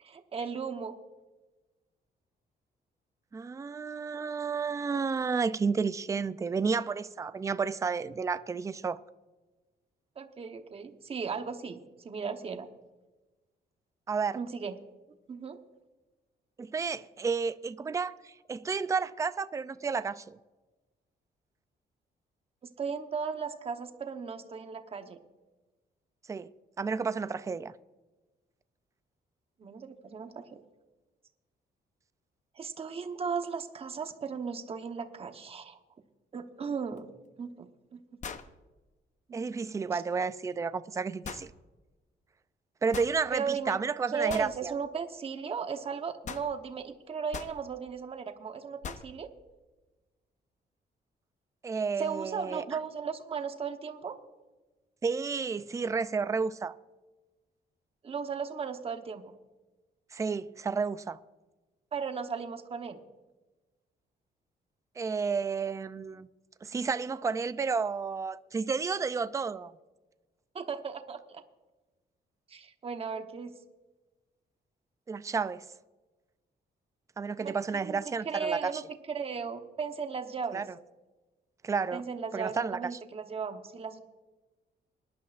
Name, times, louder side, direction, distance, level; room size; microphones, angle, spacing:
voice 1, 0.0-0.9 10.2-12.7 14.3-14.7 15.3-15.6 22.8-25.2 29.6-30.6 32.6-35.8 36.3-37.1 37.4-38.0 39.3-39.4 39.9-40.0 43.3-43.8 44.1-49.3 52.0-54.2 58.0-59.3 61.9-63.0 70.5-71.4 72.5-73.5 77.4-77.6 77.8-78.0 78.2-78.8 79.1-80.6 81.9-84.0, right 6 dB, 35° right, 0.9 m, -36 dB
voice 2, 3.3-9.0 14.1-14.4 16.6-20.4 26.3-26.5 26.8-27.7 39.3-41.5 42.8-44.7 51.6-52.6 55.0-56.7 60.1-61.2 65.0-66.3 66.6-69.7 75.1-75.7 77.2-78.8 80.5-80.7 81.6-82.0 82.3-82.8, right 5 dB, 20° right, 0.3 m, -31 dB
sound 1, 37.0-37.1 38.2-38.6 41.2-41.5 42.9-43.2 44.3-44.5 46.2-46.5 47.3-47.6 48.8-49.1, left 6 dB, 45° left, 0.7 m, -40 dB
21.0 x 11.0 x 2.5 m
wide cardioid pair, 165°, 18 cm